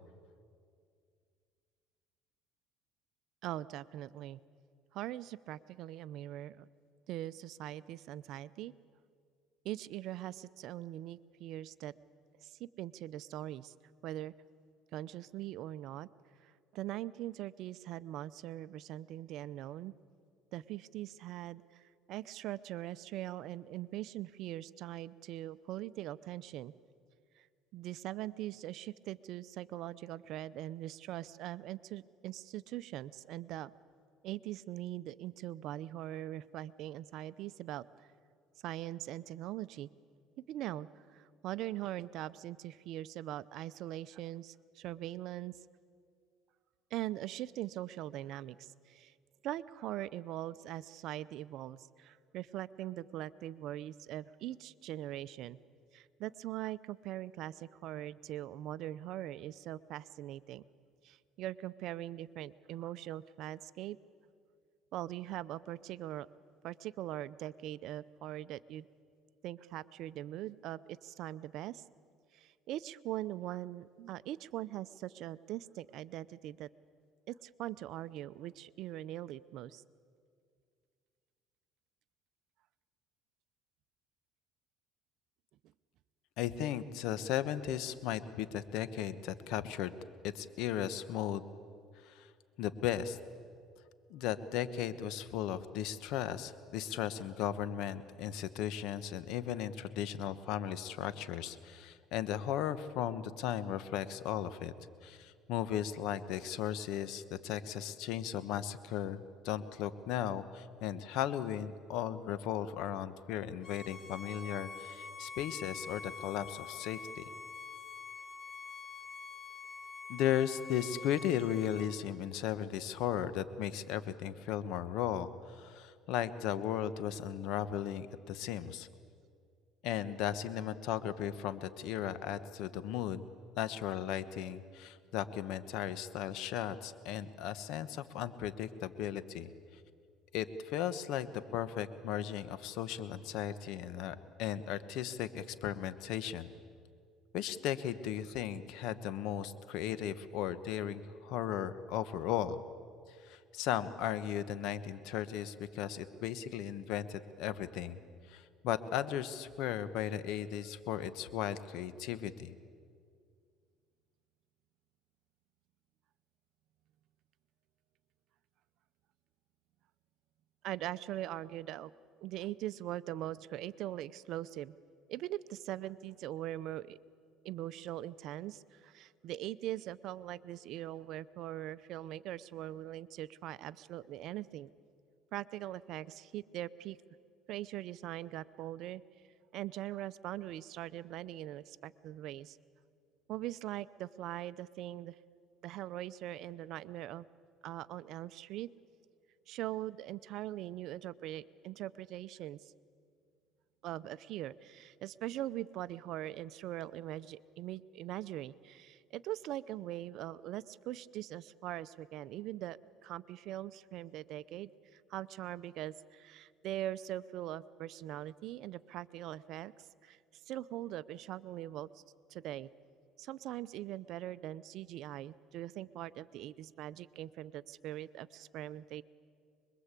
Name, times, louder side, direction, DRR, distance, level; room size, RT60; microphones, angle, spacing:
voice 1, 3.4-4.4 4.9-6.7 7.1-8.7 9.6-11.9 12.4-13.7 14.0-14.3 14.9-16.1 16.4-19.9 20.5-26.7 27.4-27.5 27.7-33.7 34.2-38.1 38.6-39.9 40.4-45.6 46.9-49.1 49.4-55.6 55.9-60.6 61.0-64.0 64.9-66.3 66.6-68.9 69.4-71.8 72.3-76.7 77.3-79.8 170.6-171.9 172.2-174.7 175.1-177.0 177.4-184.7 185.3-187.0 187.5-189.0 189.5-192.6 193.3-195.2 195.6-197.3 197.6-198.7 199.5-202.7 203.8-219.7 220.0-220.2 220.5-222.0 222.3-222.7 223.2-229.0, right 14 dB, 65° right, 16 dB, 0.6 m, -42 dB
voice 2, 86.4-89.9 90.2-91.4 92.0-92.3 92.6-93.2 94.1-104.7 105.0-117.2 120.1-128.9 129.8-133.2 133.6-139.5 140.3-146.5 147.3-152.6 153.2-158.0 158.3-162.6, left 10 dB, 75° left, 14 dB, 1.2 m, -36 dB
Bowed string instrument, 113.6-121.9, left 5 dB, 55° left, 3.7 m, -46 dB
25.0 x 22.0 x 8.4 m, 2.2 s
cardioid pair, 105°, 0 cm